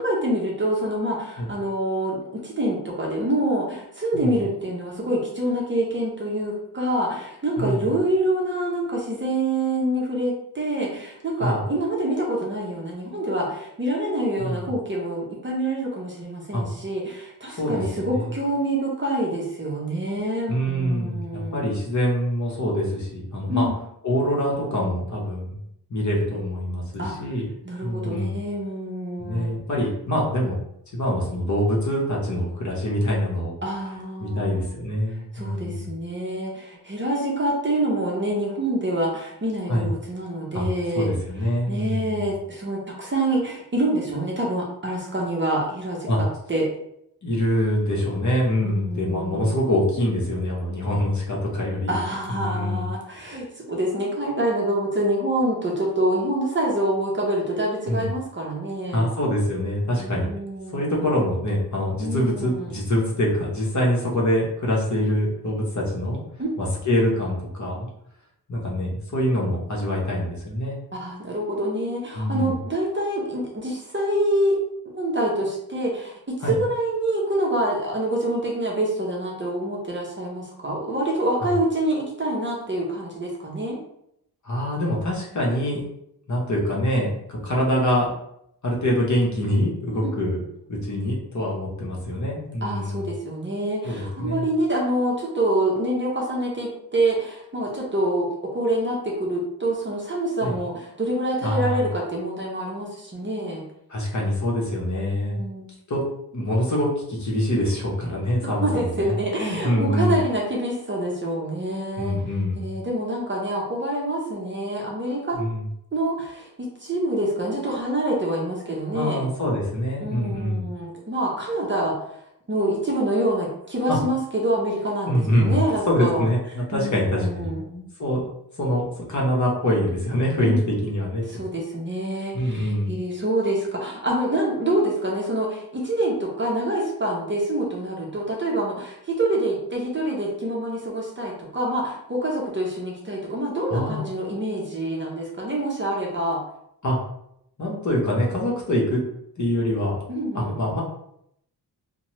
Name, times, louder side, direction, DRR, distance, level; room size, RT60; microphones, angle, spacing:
voice 1, 0.0-21.6 23.5-23.7 27.0-27.1 27.6-29.5 33.6-34.7 35.3-41.1 41.7-46.7 48.6-49.5 51.9-59.1 60.0-60.8 62.0-62.7 66.4-66.5 70.9-74.6 74.9-83.8 90.0-90.1 92.6-103.6 105.3-105.7 108.4-112.1 112.5-115.4 115.9-119.3 120.0-122.0 122.5-126.2 126.7-127.6 130.4-130.6 131.3-146.4 150.1-150.6, right 1 dB, 30° right, -2 dB, 0.6 m, -26 dB
voice 2, 17.5-18.3 20.5-23.7 24.0-25.5 25.9-27.5 27.8-28.4 29.2-30.6 30.9-33.6 34.2-35.9 39.7-39.9 40.5-40.7 40.9-42.3 46.1-46.2 47.2-52.0 52.3-52.9 53.2-53.3 57.9-58.1 58.9-60.3 60.7-66.2 66.6-67.9 68.5-70.8 72.1-72.5 76.4-76.6 81.4-81.5 84.4-85.8 86.3-88.1 88.6-90.4 90.7-93.1 93.8-94.5 100.4-100.5 101.4-101.9 103.9-105.4 105.9-106.0 106.3-110.2 112.0-112.7 115.3-115.7 118.9-120.7 123.9-124.0 125.0-125.6 125.9-128.2 128.6-131.3 132.3-132.9 143.7-144.1 146.8-147.0 147.6-149.0 149.4-150.0 150.3-150.8, equal, 45° left, -3 dB, 0.9 m, -25 dB
2.9 x 2.2 x 3.0 m, 0.74 s
wide cardioid pair, 115°, 40 cm